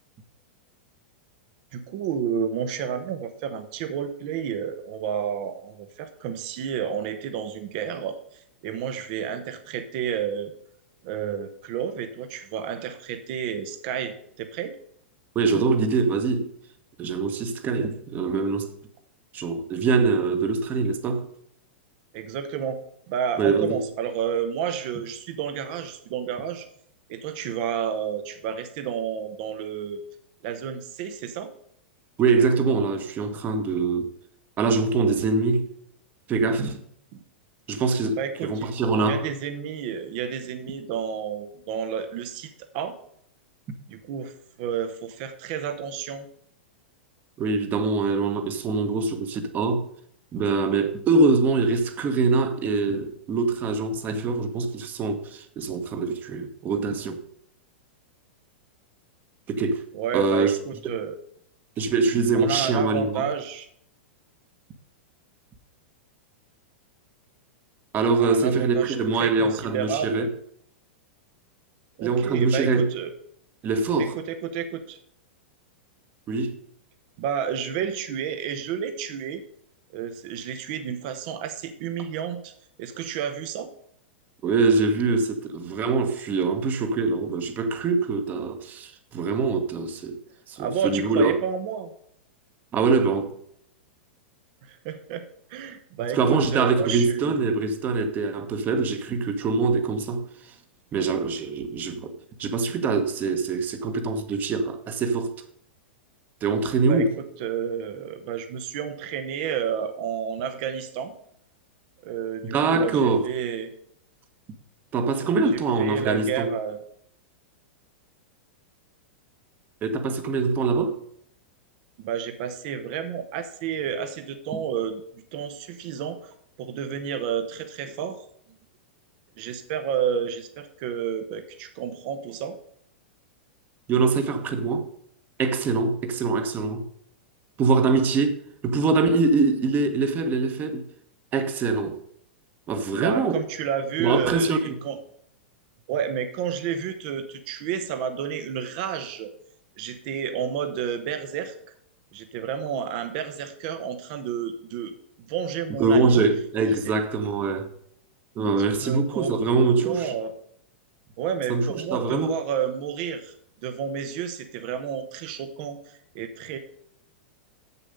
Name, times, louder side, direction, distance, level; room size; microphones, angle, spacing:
voice 1, 1.7-10.5 11.0-14.7 22.1-22.8 23.1-26.6 27.1-30.0 30.4-31.5 37.1-37.2 38.2-38.7 39.0-42.9 43.9-44.3 44.6-46.3 59.9-61.2 62.3-63.7 68.1-70.3 72.0-73.1 74.1-75.0 77.2-79.4 79.9-82.5 82.8-83.7 90.6-91.9 94.6-95.2 95.5-97.4 106.9-107.0 107.4-111.1 112.0-113.7 115.5-116.8 122.0-126.3 126.6-128.2 129.4-132.6 142.9-145.0 145.9-149.3 149.8-151.5 152.1-154.9 155.3-156.2 158.5-159.3 159.6-160.3 161.2-163.3 163.6-166.6, right 8 dB, 50° right, 1.1 m, -30 dB
voice 2, 15.3-16.5 17.0-18.7 19.3-21.3 23.4-23.8 32.2-34.1 34.6-35.7 36.3-36.8 37.7-39.2 47.4-49.9 50.3-57.2 59.5-59.8 60.1-60.5 61.8-63.2 67.9-70.3 72.0-72.9 73.6-74.1 76.3-76.6 84.4-90.2 90.5-91.4 92.7-93.3 96.1-100.3 100.9-105.3 106.4-107.1 112.5-113.3 114.9-116.5 119.8-121.0 124.5-124.6 133.9-134.9 135.4-136.8 137.6-138.4 138.6-140.9 141.3-142.0 142.7-143.4 144.0-144.8 155.8-157.7 158.3-160.1 161.5-162.3, right 4 dB, 30° right, 1.3 m, -23 dB
7.9 x 7.0 x 5.2 m
figure-of-eight pair, 100°, 6 cm